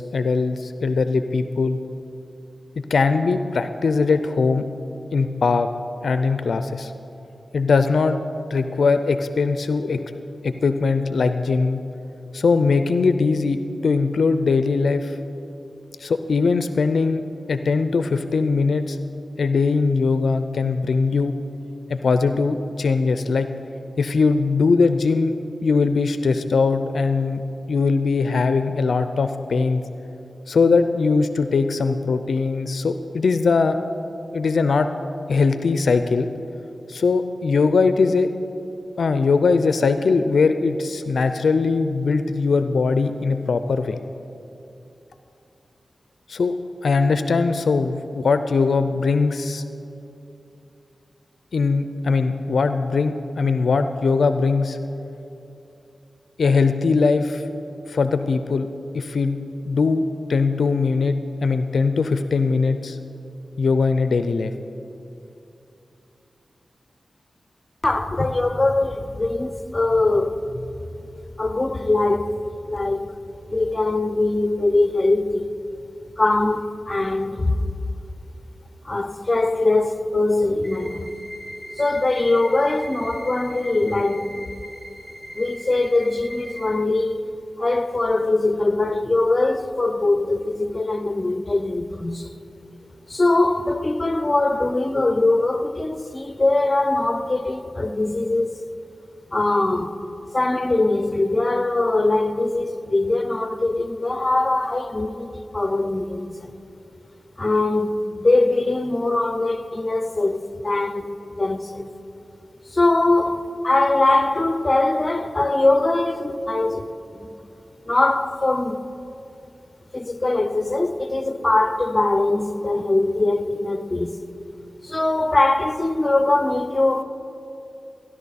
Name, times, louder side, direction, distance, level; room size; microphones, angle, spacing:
voice 1, 0.0-1.8 2.9-4.6 5.1-5.7 6.0-6.9 7.5-8.2 8.5-10.1 10.4-11.8 12.3-15.1 16.0-17.2 17.5-19.0 19.4-21.4 21.9-23.5 24.0-25.4 25.6-27.4 27.7-29.8 30.5-33.8 34.3-34.9 35.3-36.3 36.9-38.3 39.0-44.0 46.3-46.6 46.8-49.6 51.5-54.8 56.4-57.4 57.9-58.7 58.9-59.4 59.7-60.0 60.3-63.0 63.6-64.5, left 4 dB, 80° left, 0.4 m, -20 dB
voice 2, 67.8-70.7 71.4-72.4 72.7-73.1 73.5-75.5 76.2-77.6 78.8-81.1 81.8-84.5 85.3-87.2 87.6-92.3 93.1-98.5 99.3-99.9 100.3-106.5 107.4-111.9 112.7-117.3 117.9-118.9 119.9-124.2 124.8-127.0, left 2 dB, 35° left, 0.7 m, -22 dB
sound 1, 80.6-86.6, equal, 45° right, 3.3 m, -39 dB
15.0 x 11.0 x 4.1 m
cardioid pair, 45°, 0 cm